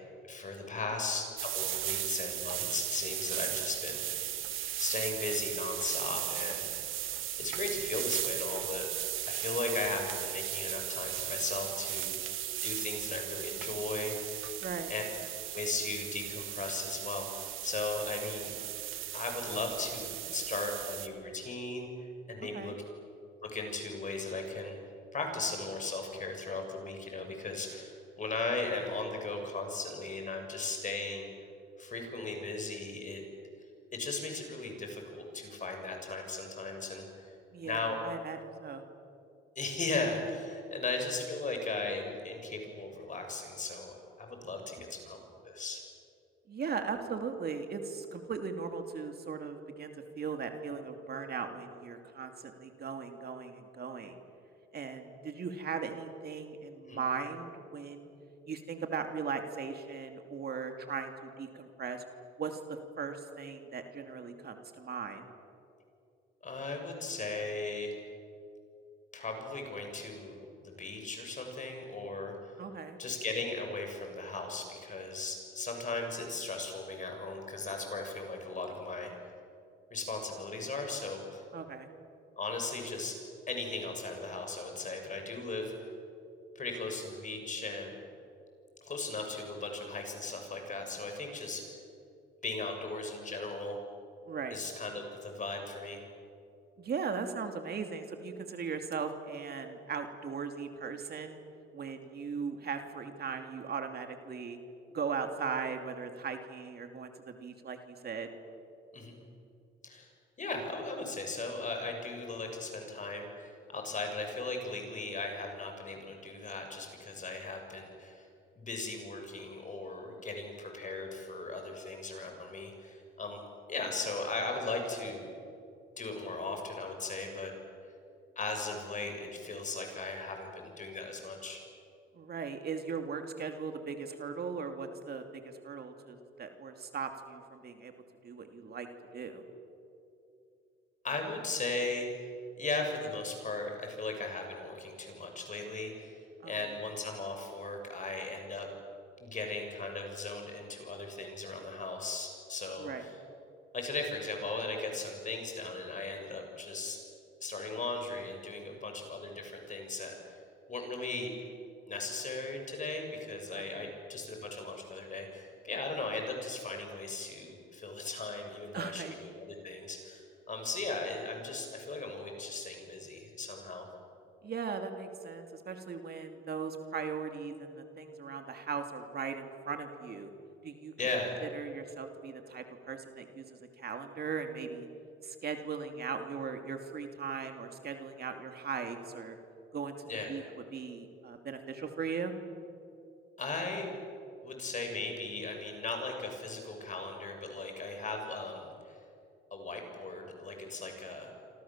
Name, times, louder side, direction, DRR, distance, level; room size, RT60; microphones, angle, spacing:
voice 1, 0.3-4.3 4.8-6.9 7.4-8.8 9.3-12.2 12.6-14.4 14.9-15.0 15.5-18.6 19.1-21.9 22.3-22.7 23.4-24.8 25.1-31.3 31.8-33.2 33.9-37.4 37.6-38.0 39.6-45.2 45.4-45.8 56.9-57.0 66.4-67.9 69.1-72.3 73.0-79.1 79.9-81.4 82.4-83.2 83.5-85.7 86.6-87.9 88.8-91.6 92.4-93.8 94.5-96.0 108.9-109.1 109.8-110.1 110.4-118.3 118.6-123.4 123.7-125.3 126.0-127.5 128.4-131.6 141.0-142.1 142.6-146.2 146.5-148.7 149.2-153.1 153.7-157.0 157.4-160.1 160.7-161.3 161.9-173.9 181.0-181.4 190.1-190.3 193.4-194.0 194.4-199.0 199.5-201.3, left 3 dB, 40° left, 4 dB, 6.9 m, -37 dB
sound 1, 1.4-21.1, right 13 dB, 85° right, 1.7 m, -36 dB
voice 2, 14.6-14.9 22.5-22.7 37.5-38.8 46.5-54.2 54.7-58.1 58.5-62.0 62.4-62.6 63.0-65.3 72.6-73.0 81.5-81.9 94.3-94.6 96.8-101.4 101.7-104.6 104.9-108.3 132.1-137.9 138.2-138.9 139.1-139.4 146.4-146.7 152.8-153.0 163.6-163.9 168.7-169.1 174.4-180.3 180.6-180.9 181.4-184.9 185.2-189.4 189.7-189.9 190.3-190.4 190.7-192.3, right 5 dB, 55° right, 6 dB, 2.9 m, -38 dB
28.0 x 26.0 x 7.6 m, 2.6 s
cardioid pair, 90°, 20 cm